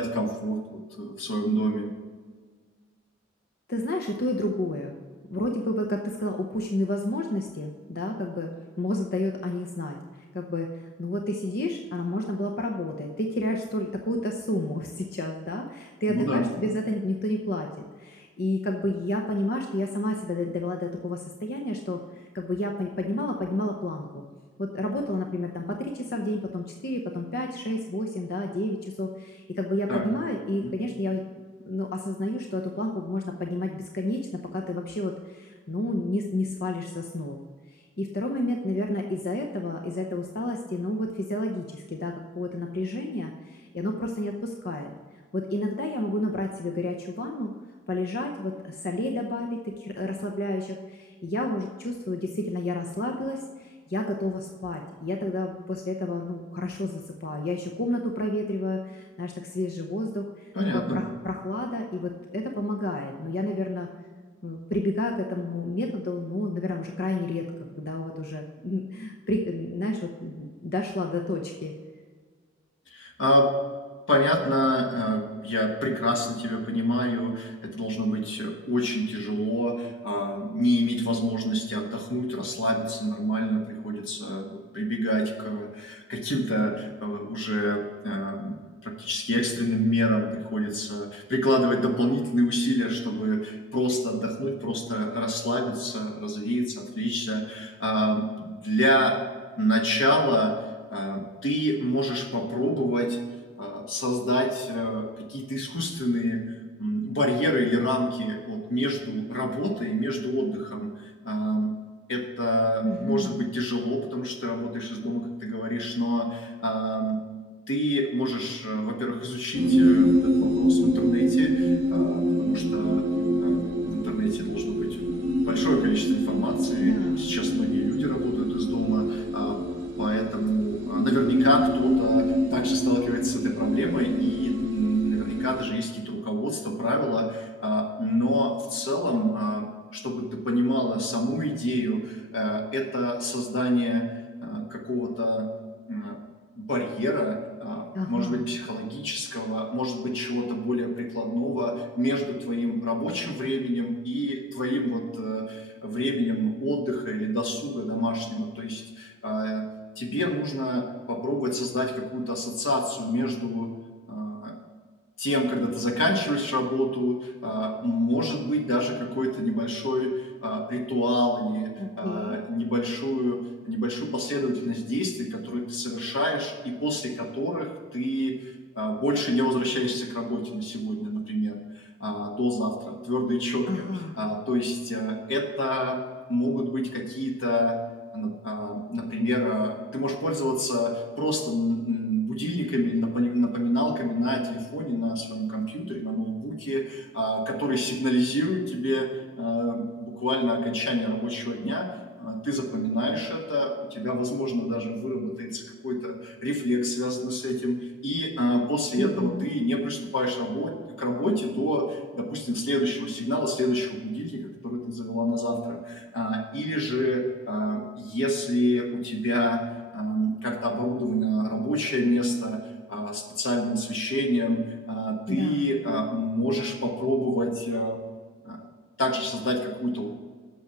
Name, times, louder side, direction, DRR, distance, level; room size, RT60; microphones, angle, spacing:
voice 1, 0.0-1.9 16.1-16.5 29.9-30.1 30.6-30.7 60.5-61.0 72.9-73.5 74.1-99.2 99.6-100.6 100.9-103.2 103.6-106.4 106.8-110.9 111.2-111.7 112.1-117.2 117.7-123.0 123.4-125.1 125.4-129.6 130.0-139.7 139.9-144.1 144.4-145.5 145.9-146.2 146.5-159.6 160.0-163.7 164.1-164.5 165.2-178.4 178.7-181.6 182.0-183.9 184.2-186.0 186.3-187.8 188.1-199.1 199.4-201.9 202.2-219.6 219.9-222.6 222.9-228.0 228.4-228.7 229.0-230.1, equal, 80° left, 2 dB, 1.5 m, -27 dB
voice 2, 3.7-4.9 5.3-8.5 8.8-10.0 10.3-17.7 18.0-24.2 24.6-31.2 31.7-37.4 37.7-44.9 45.3-47.5 47.9-63.9 64.4-71.7 112.8-113.4 126.8-127.3 147.9-148.4 171.8-172.4 183.7-184.2 209.0-209.5 225.3-225.7, left 1 dB, 50° left, 3 dB, 0.7 m, -30 dB
sound 1, 119.5-135.6, equal, 20° right, 2.0 m, -25 dB
8.2 x 6.4 x 5.8 m, 1.5 s
head